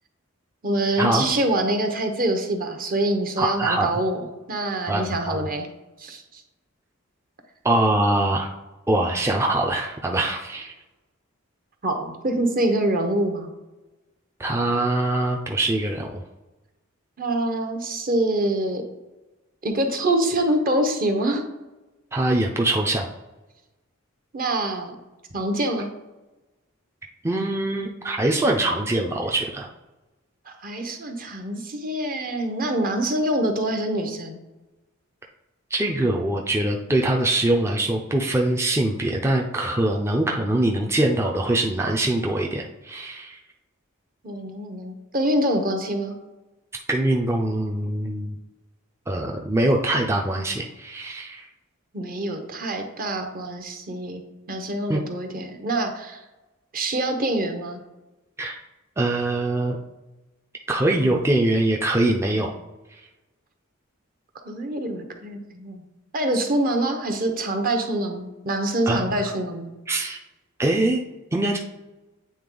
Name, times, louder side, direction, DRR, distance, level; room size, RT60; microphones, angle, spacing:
voice 1, 0.6-5.7 6.0-6.4 11.8-13.5 17.2-18.8 19.6-21.5 24.3-25.0 25.3-25.9 30.5-34.4 44.2-46.2 51.9-54.2 54.5-56.2 56.7-57.8 64.4-65.8 66.1-69.7, right 1 dB, 45° right, 4 dB, 0.9 m, -25 dB
voice 2, 3.4-3.9 4.9-5.4 7.6-8.5 8.9-10.7 14.4-16.2 22.1-23.1 27.2-29.7 35.7-43.4 46.9-48.3 49.1-51.5 54.9-55.0 58.4-58.6 59.0-59.8 60.7-62.5 68.9-69.2 69.9-70.2 70.6-71.0 71.3-71.6, right 1 dB, 15° right, 0 dB, 0.4 m, -23 dB
8.7 x 3.2 x 3.8 m, 1.1 s
head